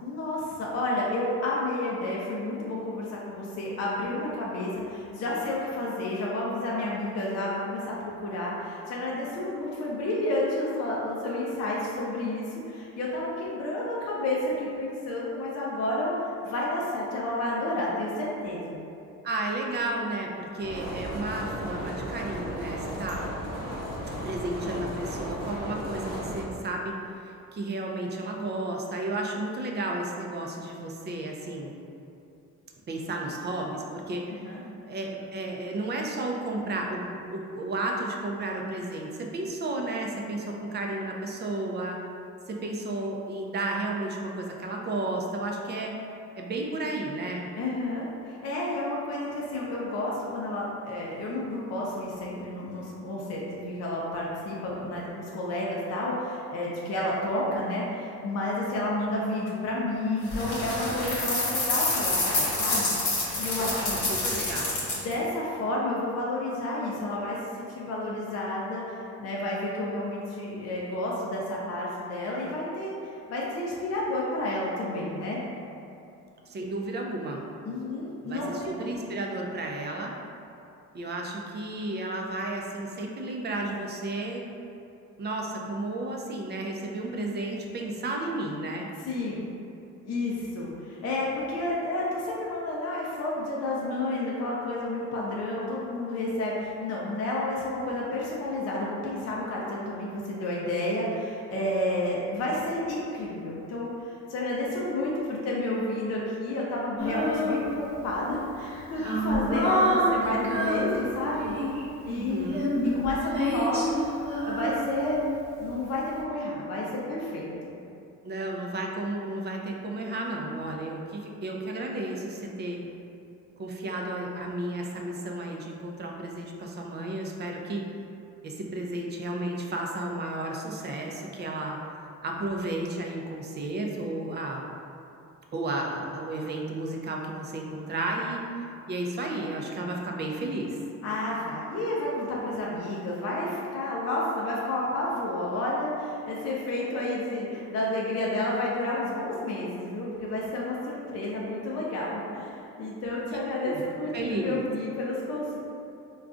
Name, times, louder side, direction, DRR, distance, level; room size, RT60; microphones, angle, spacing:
voice 1, 0.0-16.1 16.4-18.8 34.3-34.6 47.6-64.0 64.9-75.4 77.6-78.7 89.0-89.5 90.1-111.6 112.0-112.5 112.8-114.1 114.4-115.2 115.6-117.8 141.0-155.6, left 1 dB, 55° left, -4 dB, 0.5 m, -31 dB
voice 2, 19.2-23.3 24.2-31.7 32.9-34.3 34.9-42.0 42.5-45.9 46.3-47.4 63.6-64.8 76.5-77.4 78.2-80.1 80.9-84.5 85.2-88.9 112.0-112.7 118.2-122.8 123.6-127.8 128.4-131.8 132.2-134.6 135.5-140.8 153.6-153.8 154.1-154.6, right 2 dB, 35° right, 0 dB, 0.4 m, -33 dB
sound 1, 20.6-26.4, equal, 70° right, 0.8 m, -35 dB
sound 2, 60.3-65.1, left 2 dB, 75° left, 1.1 m, -28 dB
Female singing, 107.0-108.0 108.6-111.9 112.5-115.6, equal, 20° right, 1.1 m, -28 dB
3.7 x 2.3 x 2.4 m, 2.6 s
cardioid pair, 90°, 30 cm